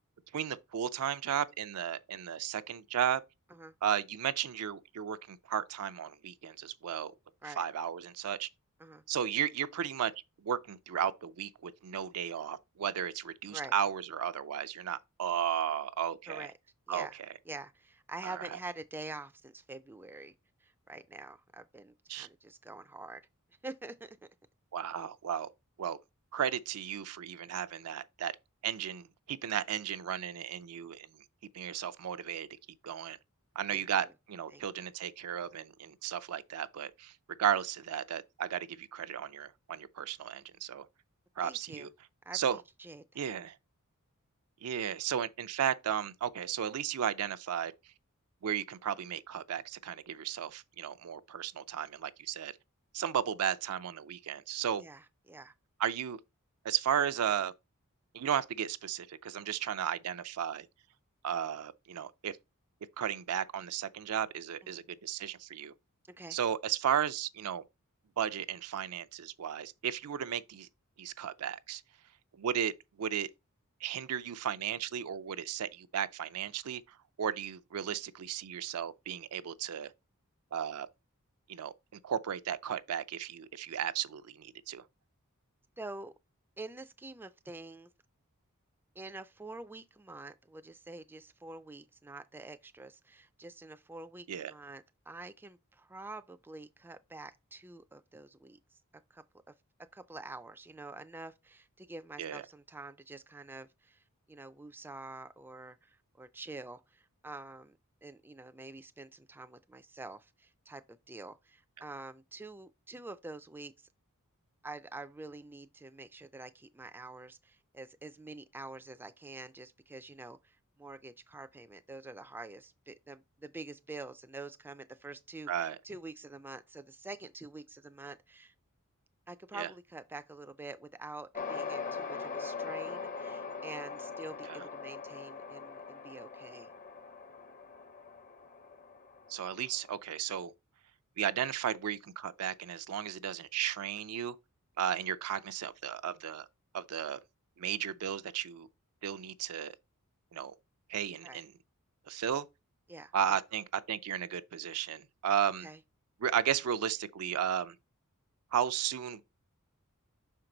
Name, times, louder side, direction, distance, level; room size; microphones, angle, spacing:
voice 1, 0.3-3.2 3.8-7.1 7.6-8.5 9.1-10.1 10.4-16.5 16.9-17.1 18.2-18.3 22.1-22.3 24.7-25.5 25.8-26.0 26.3-28.3 28.6-31.1 31.5-32.5 32.8-33.2 33.6-37.1 37.4-40.9 41.4-41.9 42.3-42.6 43.2-43.6 44.6-47.7 48.4-52.5 52.9-54.8 55.8-56.2 56.6-57.5 58.1-60.7 61.2-62.4 63.0-65.7 66.3-67.6 68.2-70.7 71.0-71.8 72.4-72.7 73.0-73.3 73.8-76.8 77.2-79.9 80.5-80.9 81.5-84.8 94.3-94.5 102.2-102.4 125.5-125.8 129.5-129.7 139.3-140.5 141.2-144.3 144.8-146.5 146.7-147.2 147.6-148.7 149.0-149.7 150.3-150.5 150.9-151.5 152.1-152.5 153.1-155.7 156.2-157.8 158.5-159.2, right 9 dB, 85° right, 0.4 m, -34 dB
voice 2, 16.9-17.2 17.5-20.3 20.6-23.2 23.6-24.2 33.7-34.1 34.5-34.8 41.4-41.9 42.3-42.4 42.8-43.4 54.7-55.5 64.6-64.8 66.1-66.4 85.8-86.1 86.6-87.9 89.0-98.6 99.1-99.5 99.9-113.9 114.6-128.5 129.3-136.7 151.2-151.4 152.9-153.4 155.6-155.8, right 2 dB, 10° right, 0.3 m, -47 dB
sound 1, 131.3-139.9, left 5 dB, 35° left, 0.6 m, -41 dB
5.9 x 4.5 x 3.8 m
head